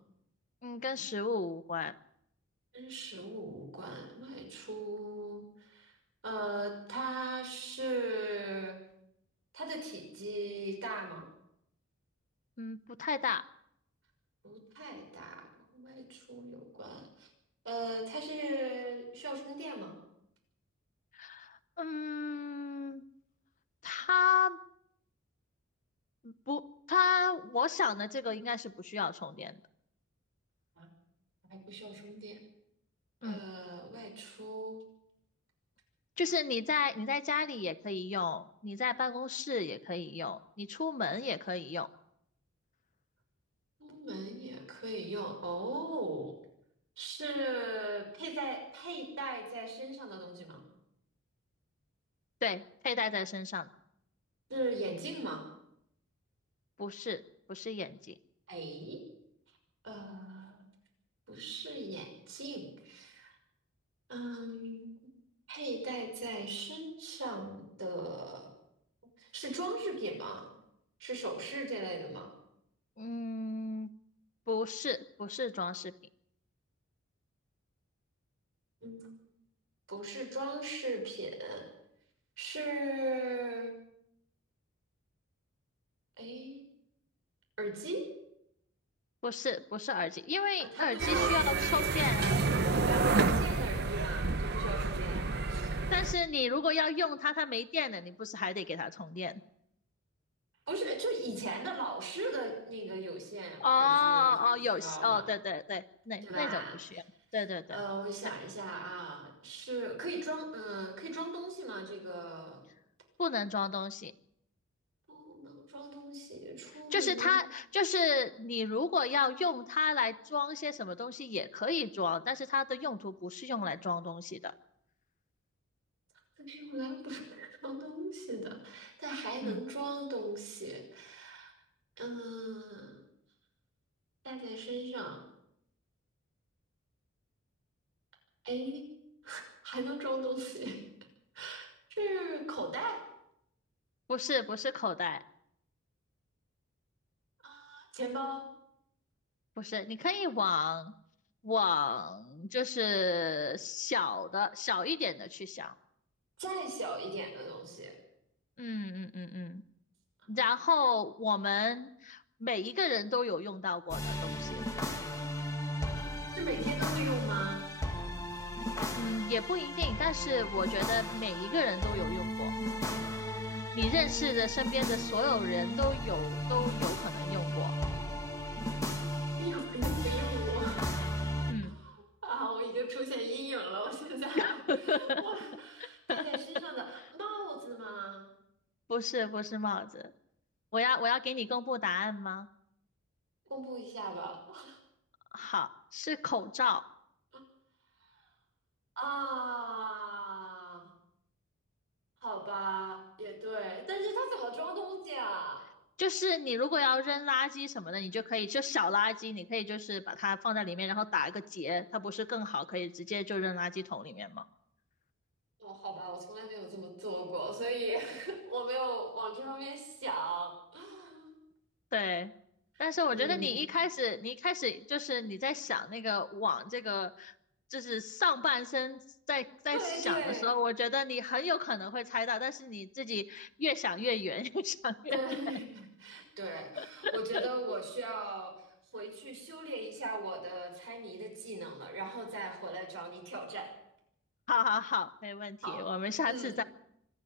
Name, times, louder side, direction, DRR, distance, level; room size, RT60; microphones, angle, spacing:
voice 1, 0.6-1.9 12.6-13.4 21.1-23.0 23.8-24.6 26.2-26.6 26.9-29.5 33.2-33.4 36.2-41.9 52.4-53.7 56.8-57.2 57.5-58.1 73.0-73.9 74.5-75.9 89.2-92.4 95.9-99.4 103.6-107.0 107.3-107.6 113.2-114.1 116.9-124.5 129.4-129.6 144.1-145.2 149.6-150.9 151.4-155.7 158.6-159.6 160.3-164.6 169.0-172.5 173.7-177.8 181.5-181.7 184.3-185.2 186.1-186.2 188.9-190.1 190.7-192.5 195.3-196.8 206.0-214.5 221.9-222.3 222.8-227.3 227.7-229.0 229.3-235.2 236.8-237.5 244.5-246.6, left 5 dB, 40° left, 13 dB, 0.8 m, -32 dB
voice 2, 2.7-5.9 6.2-8.8 9.5-11.3 14.4-15.5 15.7-17.3 17.6-20.0 30.8-30.9 31.5-32.4 33.2-34.8 43.8-46.3 47.0-50.6 54.5-55.4 58.5-59.0 59.8-60.6 61.3-63.3 64.1-64.9 65.5-68.5 69.2-70.5 71.0-72.3 78.8-79.2 79.9-81.7 82.4-83.7 86.2-86.6 87.6-88.1 90.6-91.3 92.8-95.9 100.7-104.3 104.7-105.3 106.2-106.8 107.7-112.6 115.1-117.4 126.4-131.5 132.0-133.0 134.2-135.2 138.4-138.8 139.2-140.8 141.3-141.7 142.0-143.0 147.4-148.4 156.4-158.0 166.3-167.6 179.4-181.1 181.6-181.9 182.2-188.3 193.5-194.8 197.3-197.4 199.0-200.9 202.2-205.7 215.6-221.3 223.1-223.6 229.7-230.5 235.1-238.5 238.9-243.7 245.6-245.8 246.2-246.5, right 2 dB, 70° right, 4 dB, 6.1 m, -38 dB
sound 1, 91.0-96.1, right 3 dB, 55° right, 1.0 m, -29 dB
sound 2, 163.9-181.5, left 1 dB, 15° left, 2.2 m, -35 dB
25.0 x 10.5 x 9.9 m, 0.74 s
head